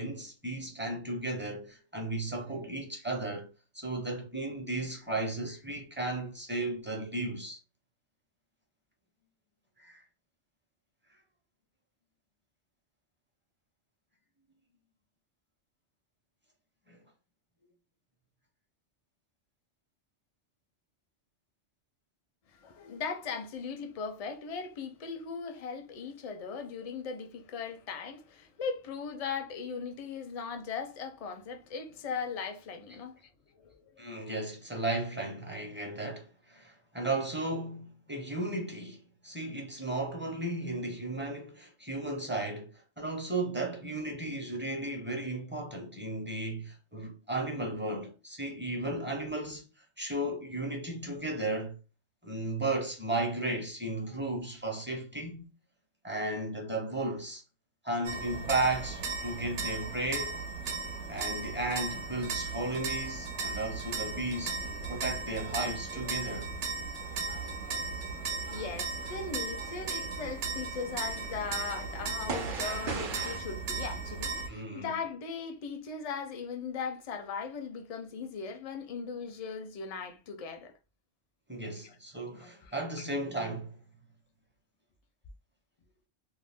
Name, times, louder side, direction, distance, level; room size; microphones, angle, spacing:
voice 1, 0.0-3.5 3.7-7.6 9.8-10.0 16.9-17.0 34.0-49.7 50.0-51.8 52.2-55.5 56.0-57.4 57.8-60.3 61.1-64.6 64.9-66.5 74.5-74.9 81.5-83.8, right 2 dB, 15° right, 0.6 m, -35 dB
voice 2, 22.5-33.1 33.5-34.4 68.5-80.7 81.8-82.0 82.6-82.7, left 5 dB, 50° left, 0.5 m, -38 dB
sound 1, 58.0-74.5, right 4 dB, 85° right, 0.9 m, -36 dB
sound 2, 65.6-66.5 67.0-70.7 71.0-73.4, right 4 dB, 55° right, 0.7 m, -42 dB
2.4 x 2.2 x 3.4 m
omnidirectional pair, 1.2 m